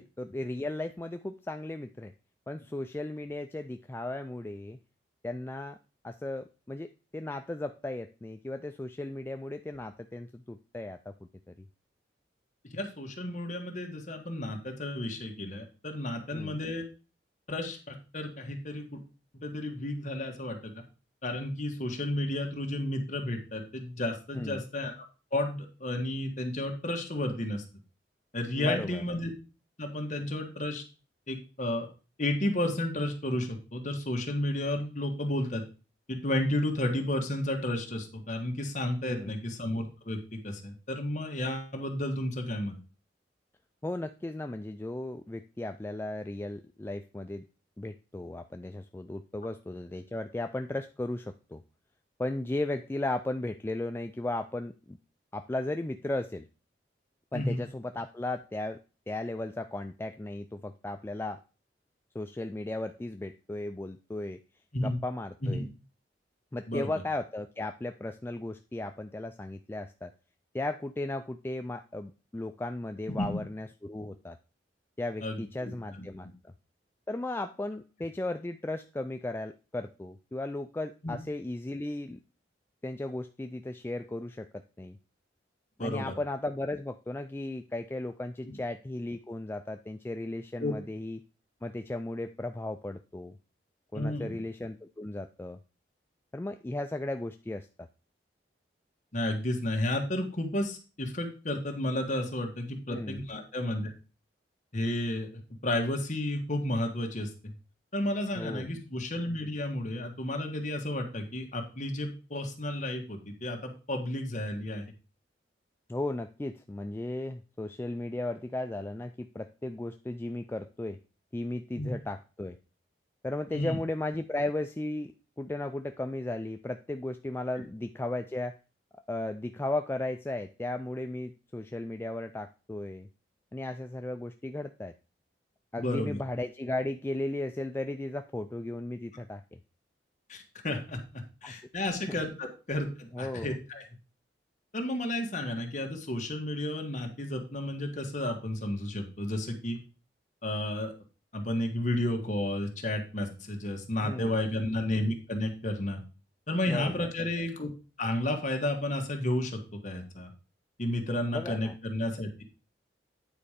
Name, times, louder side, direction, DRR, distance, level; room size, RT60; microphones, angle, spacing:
voice 1, 0.0-2.1 2.5-4.8 5.2-5.8 6.0-11.1 11.5-11.6 16.3-16.6 24.3-24.7 28.6-29.0 39.1-39.3 43.8-47.5 47.8-51.6 52.2-55.0 55.3-56.5 57.3-58.8 59.1-61.4 62.1-64.4 64.8-65.6 66.5-70.1 70.5-74.4 75.0-76.3 77.1-82.2 82.8-85.0 85.8-91.2 91.6-93.4 93.9-95.6 96.3-97.9 102.9-103.3 108.3-108.7 115.9-121.0 121.3-122.6 123.2-128.6 129.1-133.1 133.5-134.9 135.7-139.6 141.4-141.6 143.1-143.5 154.0-154.4 156.7-157.1 161.3-161.8, left 2 dB, 15° left, 6 dB, 0.3 m, -36 dB
voice 2, 12.7-16.8 17.5-19.0 19.4-20.8 21.2-25.0 25.3-27.6 28.3-29.3 29.8-30.8 31.3-31.9 32.2-35.6 36.1-42.8 57.3-57.6 64.7-65.0 65.4-65.7 66.7-66.9 73.1-73.4 75.2-76.1 81.0-81.1 85.8-86.1 88.5-88.6 90.6-90.7 93.9-94.4 99.1-103.9 104.7-105.3 105.6-107.3 107.9-114.9 121.8-121.9 123.5-123.8 135.8-136.2 140.3-143.8 144.7-149.8 150.4-150.9 151.3-156.0 156.5-157.7 158.0-160.3 160.8-162.4, left 1 dB, 45° left, 3 dB, 1.6 m, -32 dB
9.2 x 4.3 x 5.0 m, 0.33 s
head